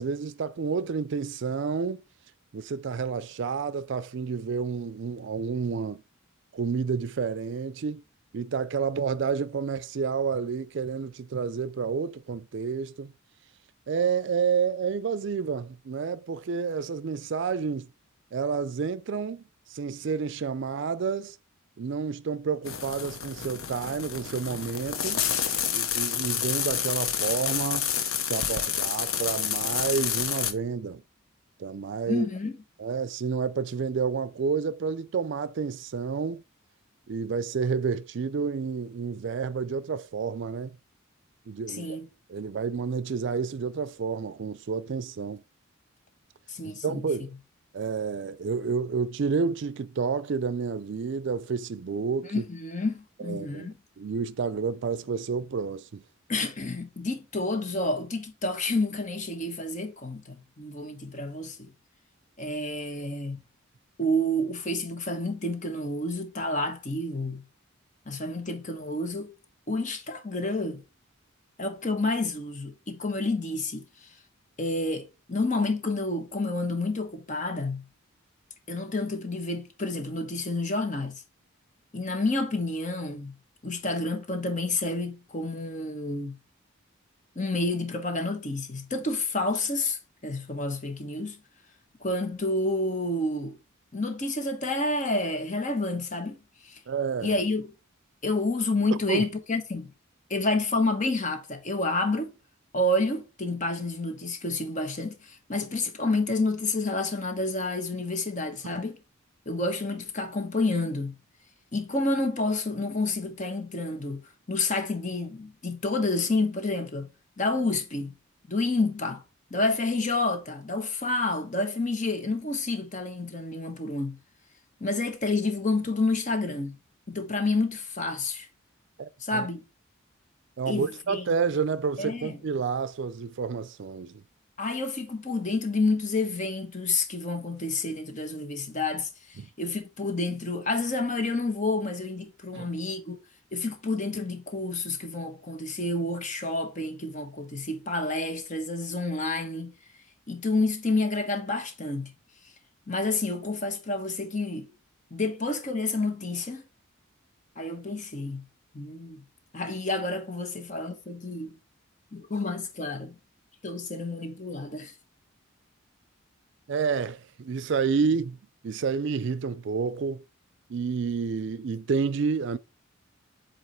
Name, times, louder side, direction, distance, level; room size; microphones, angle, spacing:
voice 1, 0.0-2.0 2.5-6.0 6.5-8.0 8.3-13.1 13.9-17.9 18.3-19.4 19.7-21.4 21.8-25.2 25.7-27.9 28.2-31.0 31.6-32.3 32.8-36.4 37.1-40.8 41.5-42.0 42.3-45.4 46.6-47.3 47.7-52.4 53.2-53.7 54.0-56.0 96.9-97.3 99.1-99.2 129.0-129.5 130.6-134.2 139.4-139.5 142.5-142.8 166.7-168.4 168.6-170.2 170.7-172.6, right 5 dB, 60° right, 0.4 m, -29 dB
sound 1, 22.6-30.5, left 9 dB, 80° left, 0.9 m, -29 dB
voice 2, 32.1-32.5 41.7-42.1 46.5-47.0 52.2-53.8 56.3-61.7 62.4-63.4 64.0-67.4 68.1-69.3 69.7-70.8 71.6-74.1 74.6-77.8 78.7-81.2 81.9-83.3 83.6-86.4 87.3-91.4 92.0-93.6 93.9-96.8 97.2-97.7 98.2-99.9 100.3-102.3 102.7-109.0 109.4-111.1 111.7-114.2 114.5-117.1 117.4-118.1 118.5-119.2 119.5-124.2 124.8-126.7 127.1-128.5 129.2-129.6 130.7-131.2 132.0-132.4 134.6-143.2 143.5-149.7 150.3-152.1 152.9-154.7 155.1-156.6 157.6-158.4 158.7-159.2 159.5-161.6 162.1-163.1 163.6-164.9, left 2 dB, 35° left, 1.2 m, -29 dB
8.0 x 3.0 x 4.3 m
head